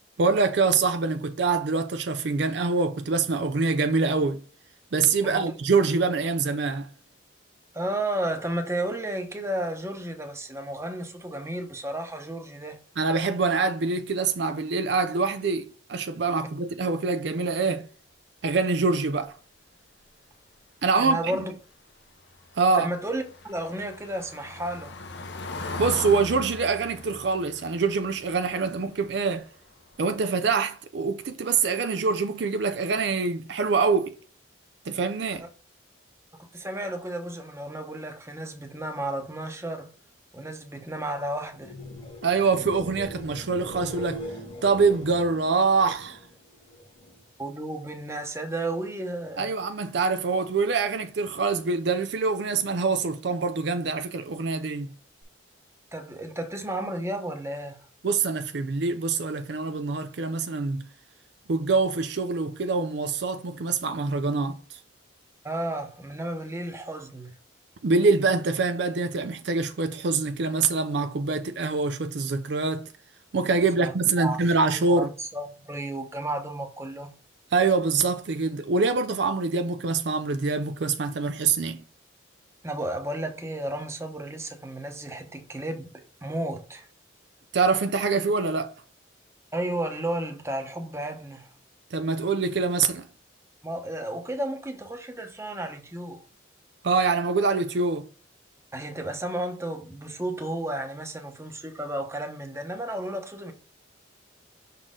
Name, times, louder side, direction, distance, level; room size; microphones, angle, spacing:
voice 1, 0.2-4.4 4.9-6.9 13.0-17.9 18.4-19.4 20.8-21.3 22.6-22.9 25.8-29.5 30.0-34.2 34.9-35.5 42.2-44.2 44.6-46.2 49.4-54.9 58.0-60.9 61.5-64.8 67.8-72.9 73.3-75.1 77.5-81.8 87.5-88.8 91.9-93.0 96.8-98.1, right 4 dB, 60° right, 0.5 m, -25 dB
voice 2, 7.7-12.8 21.0-21.5 22.7-25.0 35.4-35.5 36.4-39.9 40.3-41.7 47.4-49.5 55.9-57.9 65.4-67.3 73.8-73.9 74.2-77.1 82.6-86.9 89.5-91.5 93.6-96.2 98.7-103.5, right 1 dB, 15° right, 0.9 m, -33 dB
Car passing by / Engine, 22.4-29.3 29.7-29.9 30.2-30.3, left 2 dB, 60° left, 0.8 m, -39 dB
sound 1, 41.5-47.2 47.6-48.2 55.2-55.3, equal, 30° left, 1.2 m, -41 dB
6.2 x 4.2 x 3.7 m
head